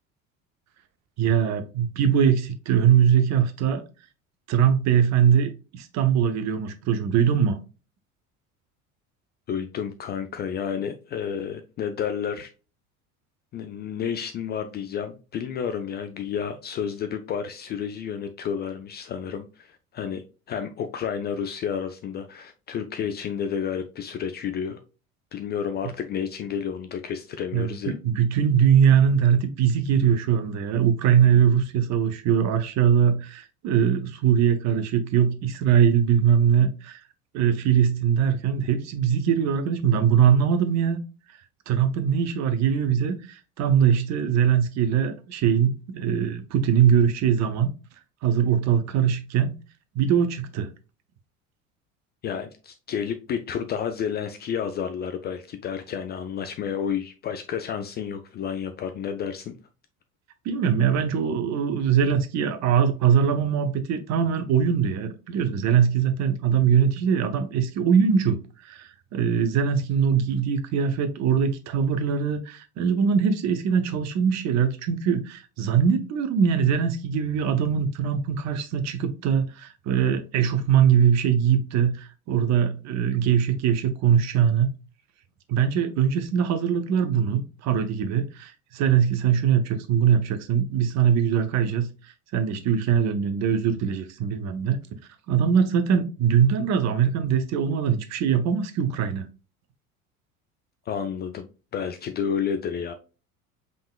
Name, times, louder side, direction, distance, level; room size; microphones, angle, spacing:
voice 1, 1.2-3.8 4.5-7.6 27.5-37.0 37.3-41.0 41.7-47.7 48.2-49.5 49.9-50.7 60.4-84.7 85.5-94.8 95.3-99.2, right 8 dB, 40° right, 0.8 m, -22 dB
voice 2, 9.5-12.5 13.5-20.2 20.5-24.8 25.3-27.9 52.2-59.6 100.9-101.5 101.7-102.9, left 7 dB, 25° left, 0.4 m, -30 dB
5.3 x 3.6 x 2.3 m
figure-of-eight pair, 70°, 42 cm